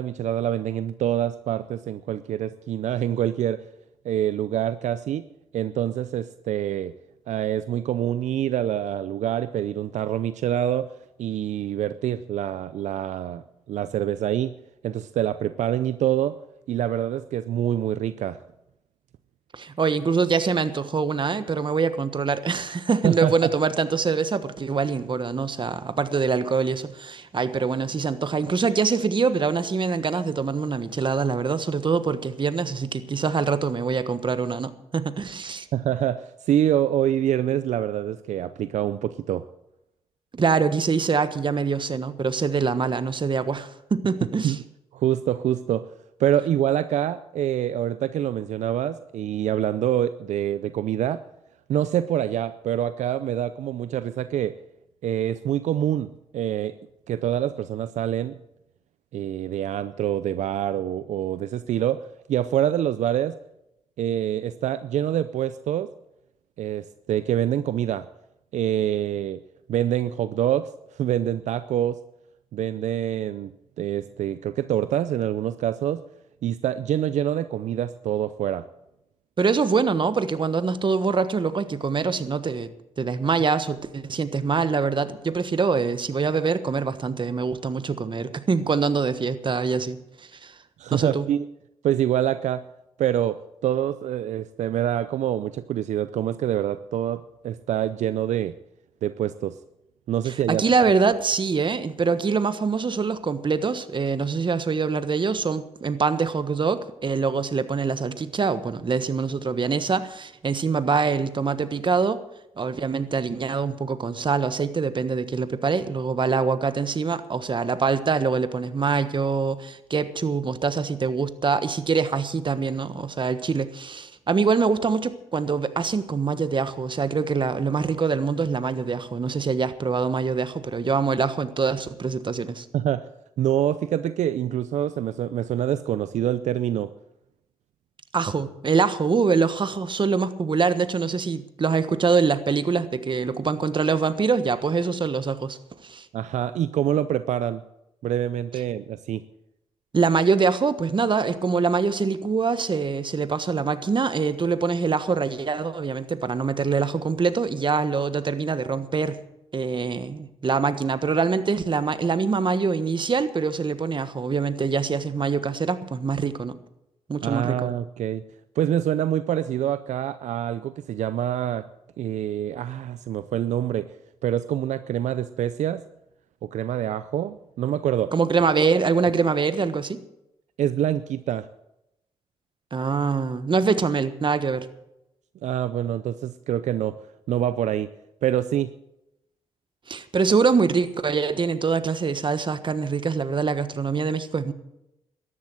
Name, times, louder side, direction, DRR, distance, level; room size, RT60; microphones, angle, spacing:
voice 1, 0.0-3.6 4.0-5.3 5.5-6.9 7.3-10.9 11.2-13.4 13.7-14.5 14.8-16.4 16.7-18.4 23.0-23.3 35.7-39.4 44.4-44.6 44.9-45.9 46.2-51.2 51.7-54.6 55.0-56.7 57.1-58.4 59.1-63.4 64.0-65.9 66.6-68.1 68.5-69.4 69.7-72.0 72.5-73.5 73.8-76.0 76.4-78.7 90.8-91.5 91.8-92.7 93.0-98.5 99.0-99.6 100.1-100.6 132.7-133.1 133.4-136.9 146.1-147.6 148.0-149.2 167.2-168.2 168.6-171.7 172.0-173.9 174.2-175.8 176.4-178.1 180.6-181.5 185.4-187.0 187.3-187.9 188.2-188.7, right 11 dB, 75° right, 13 dB, 0.5 m, -25 dB
voice 2, 19.5-35.7 40.3-44.6 79.4-82.7 83.0-90.0 90.4-90.5 90.9-91.3 100.2-112.2 112.6-132.7 138.1-146.1 149.9-159.2 159.5-166.5 167.1-167.7 178.1-180.0 182.7-184.7 189.9-194.5, right 5 dB, 40° right, 12 dB, 1.3 m, -24 dB
13.0 x 11.0 x 7.8 m, 0.86 s
cardioid pair, 65°, 12 cm